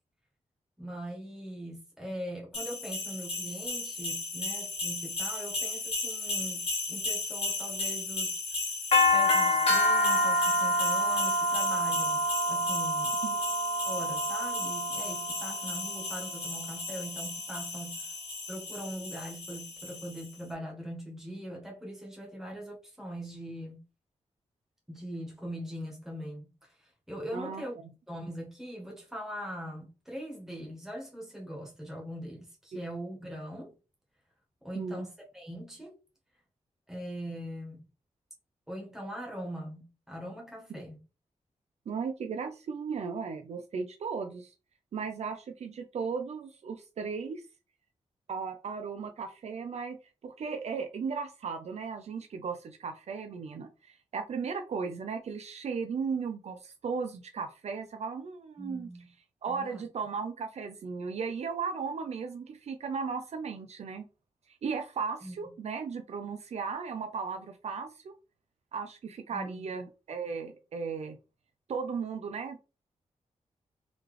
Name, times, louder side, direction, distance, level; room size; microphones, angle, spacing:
voice 1, 0.8-8.4 9.1-12.2 12.5-13.1 13.8-18.1 18.5-23.8 24.9-27.8 28.1-33.7 34.6-36.0 36.9-37.8 38.7-41.0 58.6-59.1 59.5-59.8 65.2-65.4 69.3-69.7, equal, 5° right, 1.4 m, -41 dB
sound 1, 2.5-20.3, left 1 dB, 55° left, 1.7 m, -30 dB
voice 2, 27.3-27.6 34.7-35.1 41.9-44.5 44.9-47.4 48.3-50.0 50.2-58.9 59.4-64.1 64.5-68.1 68.7-71.2 71.7-72.6, right 5 dB, 60° right, 0.5 m, -36 dB
4.0 x 3.0 x 3.2 m
wide cardioid pair, 155°, 12 cm